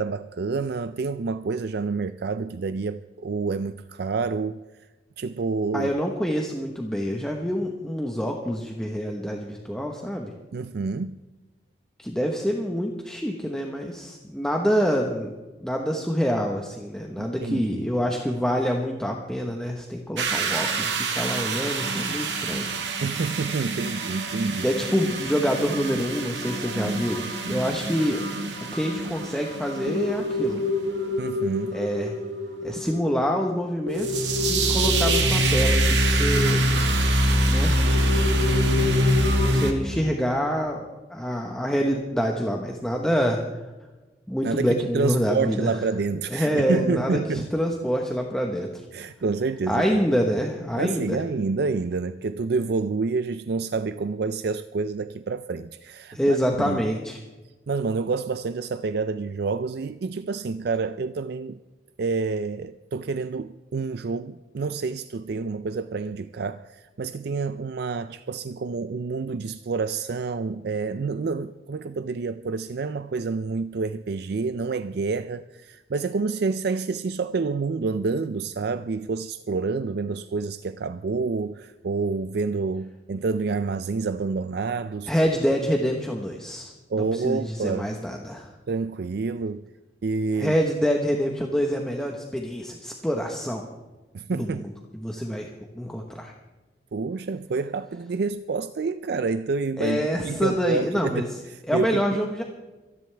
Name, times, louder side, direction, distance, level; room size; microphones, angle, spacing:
voice 1, 0.0-4.6 5.2-5.9 10.5-11.2 17.2-17.9 23.0-24.7 31.2-31.8 44.4-47.5 48.9-50.0 50.8-56.4 56.7-56.8 57.7-61.6 62.0-85.1 86.9-87.9 88.7-89.7 90.0-90.5 94.1-94.6 96.9-101.2 101.5-102.2, right 4 dB, 65° right, 0.4 m, -28 dB
voice 2, 5.7-10.3 12.0-15.3 15.6-22.7 24.5-28.2 28.7-30.6 31.7-32.2 32.6-36.6 37.5-37.8 39.5-43.4 44.3-45.8 46.3-48.7 49.7-51.2 56.1-57.2 85.1-86.7 87.0-88.5 90.3-93.7 94.3-95.5 95.7-96.3 99.8-101.4 101.7-102.4, equal, 5° left, 1.2 m, -26 dB
sound 1, 20.2-39.7, right 1 dB, 85° right, 1.8 m, -25 dB
26.0 x 11.0 x 3.4 m
head